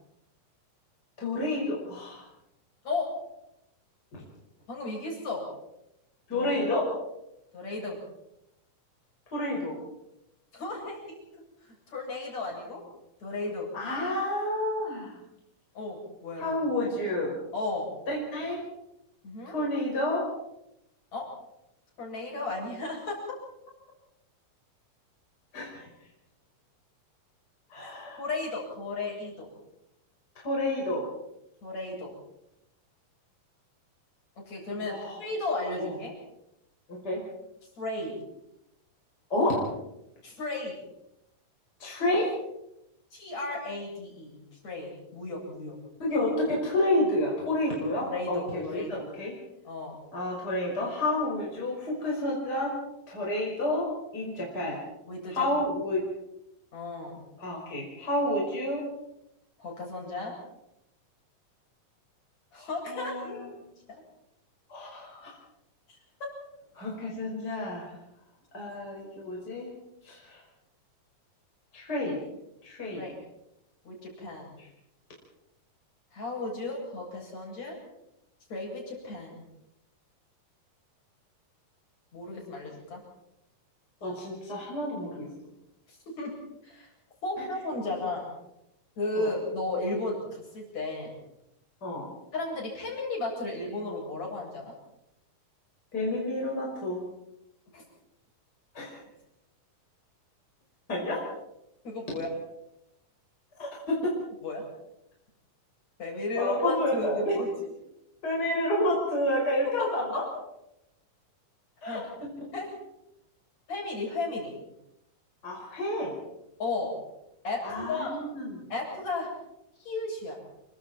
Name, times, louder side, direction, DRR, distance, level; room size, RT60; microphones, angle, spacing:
voice 1, 1.2-2.2 6.3-6.9 9.3-9.8 13.7-15.2 16.4-17.3 18.1-18.6 19.5-20.2 25.5-25.9 27.7-28.2 30.4-31.1 34.8-35.2 35.8-35.9 36.9-37.2 39.3-39.6 41.8-42.3 46.0-49.3 50.1-52.7 53.1-53.9 54.1-54.8 55.3-56.0 57.4-58.8 62.5-63.5 64.7-65.3 66.7-67.9 68.5-69.7 70.0-70.4 71.7-72.2 72.6-73.0 84.0-85.3 89.2-89.3 91.8-92.1 95.9-97.0 98.7-99.0 100.9-101.2 103.6-104.1 106.4-107.4 108.2-110.2 111.8-112.3 115.4-116.1 117.6-118.7, left 1 dB, 25° left, -3 dB, 6.1 m, -30 dB
voice 2, 4.7-5.4 6.3-6.8 7.5-8.0 10.5-11.2 11.9-12.8 13.2-13.7 15.7-16.6 17.5-17.9 19.2-19.6 21.1-21.3 22.0-23.4 28.2-29.5 31.6-32.1 34.5-36.2 37.8-38.1 40.2-40.7 43.1-44.4 44.6-45.8 48.0-49.1 49.6-50.0 55.0-55.6 56.7-57.2 59.6-60.4 62.5-63.5 63.9-64.0 72.9-73.2 73.8-74.5 76.1-77.8 78.5-79.4 82.1-83.0 85.9-86.3 86.6-86.9 87.2-88.3 89.0-91.1 92.3-94.7 97.7-97.8 101.8-102.3 104.4-104.6 106.0-107.7 109.6-110.3 111.8-112.0 112.5-112.7 113.7-114.6 116.6-116.9 117.4-118.2 118.7-119.3 119.8-120.4, left 2 dB, 50° left, -2 dB, 9.3 m, -34 dB
29.5 x 24.5 x 4.5 m, 0.86 s
omnidirectional pair, 3.9 m